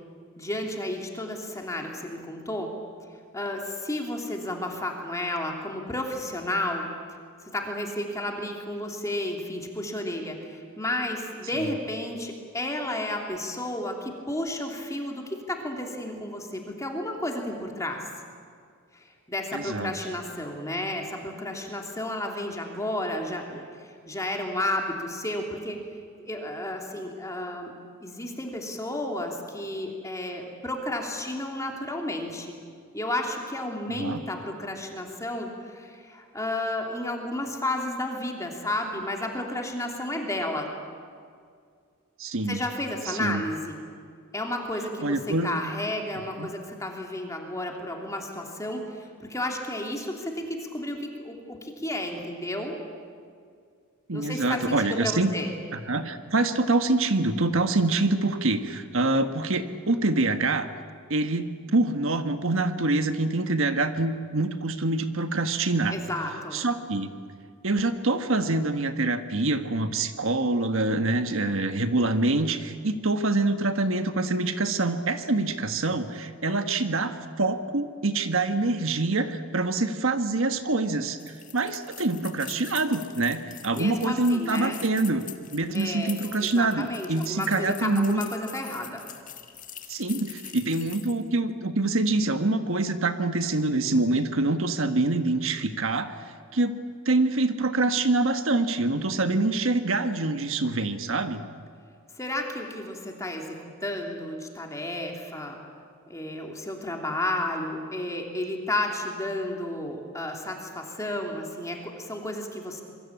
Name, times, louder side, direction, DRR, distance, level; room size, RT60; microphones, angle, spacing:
voice 1, 0.4-2.7 3.3-6.8 7.4-18.0 18.9-25.8 26.2-27.7 28.0-32.5 32.9-40.7 42.5-43.8 44.3-52.8 54.1-55.5 65.9-66.6 83.7-84.8 85.7-89.0 102.2-105.6 106.1-112.8, left 1 dB, 15° left, 2 dB, 3.0 m, -32 dB
voice 2, 19.5-19.9 33.9-34.2 42.2-42.6 43.0-43.4 45.0-45.5 46.4-46.5 54.1-55.3 55.7-60.7 61.1-61.5 61.7-66.0 66.5-67.1 67.6-85.3 85.5-88.2 89.9-96.1 96.5-96.7 97.0-101.4, right 2 dB, 65° right, 8 dB, 1.5 m, -25 dB
sound 1, 81.2-91.3, left 10 dB, 35° left, 1.9 m, -44 dB
26.0 x 23.0 x 8.7 m, 2.2 s
head